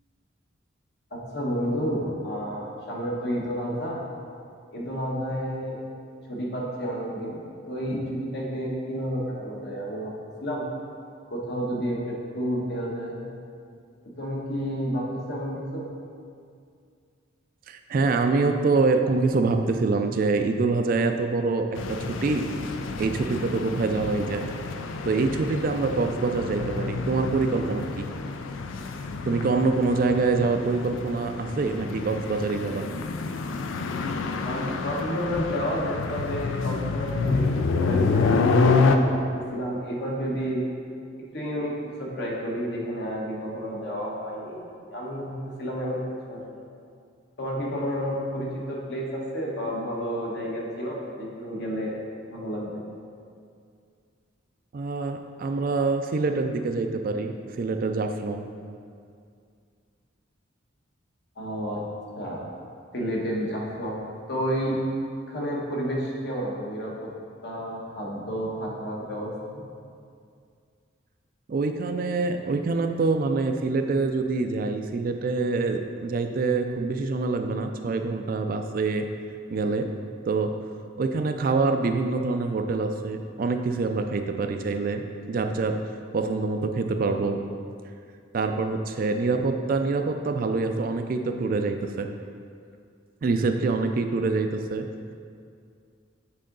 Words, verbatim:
আচ্ছা বন্ধু, আহ সামনে তো ঈদ উল আজহা। ঈদ উল আজহায় ছুটি পাচ্ছি অনেকদিন। তো এই ছুটিটাকে কিভাবে কাটানো যায় আমি ভাবতেছিলাম, কোথাও যদি একটা ট্যুর দেওয়া যায়। তো তুমি কি ভাবতেছো এমন কিছু? হ্যাঁ, আমিও তো এরকম কিছু ভাবতেছিলাম যে ঈদুল আজহা এত বড় একটা ছুটি, এই ছুটিতে তো কোথায় যাওয়াই যায়। তো এই ছুটিতে আমরা কক্সবাজার যাইতে পারি। তোমার পরিকল্পনা কি? তুমি কি অন্য কোনো জায়গায় যাওয়ার পরিকল্পনা আছে নাকি কক্সবাজারই যাবে? আহ, কক্সবাজার যাওয়া যায়, তবে কক্সবাজার তো বেশি সময় লাগবে না। ভাবতেছিলাম এবার যদি একটু ইউনিক কিছু ট্রাই করি, যেখানে আগে কখনো যাওয়া হয়নি। আমি ভাবতেছিলাম এমন কিছু আর কি। তোমার কি কোনো এমন পরিচিত প্লেস আছে বা ভালো জায়গা চিনো যেখানে গেলে ভালো লাগবে? আহ আমরা সিলেটের দিকে যাইতে পারি, সিলেটের জাফলং। ও আচ্ছা, সিলেটের জাফলং। তো এইখানের পরিবেশ কেমন? নিরাপত্তা, খাদ্য, থাকার ব্যবস্থা? ওইখানে ওইখানে তো মানে সিলেটে যদি যাই, সিলেটে যাইতে খুব বেশি সময় লাগবে না, ছয় ঘন্টা বাসে গেলে। তো ওইখানে খাওয়ার বিভিন্ন ধরনের হোটেল আছে, অনেক কিছু আমরা খাইতে পারি চাইলে, যার যার পছন্দ মতো খেতে পারবো। তারপর হচ্ছে নিরাপত্তা নিরাপত্তা ভালোই আছে, অনেকেই তো ট্যুরে যাইতেছে, রিসেন্টলি অনেকেই ট্যুরে যাইতেছে।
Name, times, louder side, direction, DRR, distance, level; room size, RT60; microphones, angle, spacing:
voice 1, 1.1-4.0 4.7-5.8 6.3-10.1 10.4-10.6 11.3-13.2 14.2-15.9 34.4-40.6 41.2-46.4 47.4-51.9 52.3-52.8 61.4-61.8 62.1-62.5 62.9-64.0 64.3-64.8 65.3-67.1 67.4-69.6, equal, 60° left, -3 dB, 1.2 m, -31 dB
voice 2, 17.7-22.5 22.9-24.5 25.0-28.1 29.2-32.9 54.7-58.5 71.5-79.1 79.5-79.9 80.2-80.5 81.0-85.8 86.1-87.4 88.3-92.1 93.2-94.9, right 3 dB, 45° right, 6 dB, 0.3 m, -25 dB
sound 1, 21.8-39.0, left 4 dB, 85° left, 0.4 m, -28 dB
7.6 x 3.7 x 3.8 m, 2.3 s
head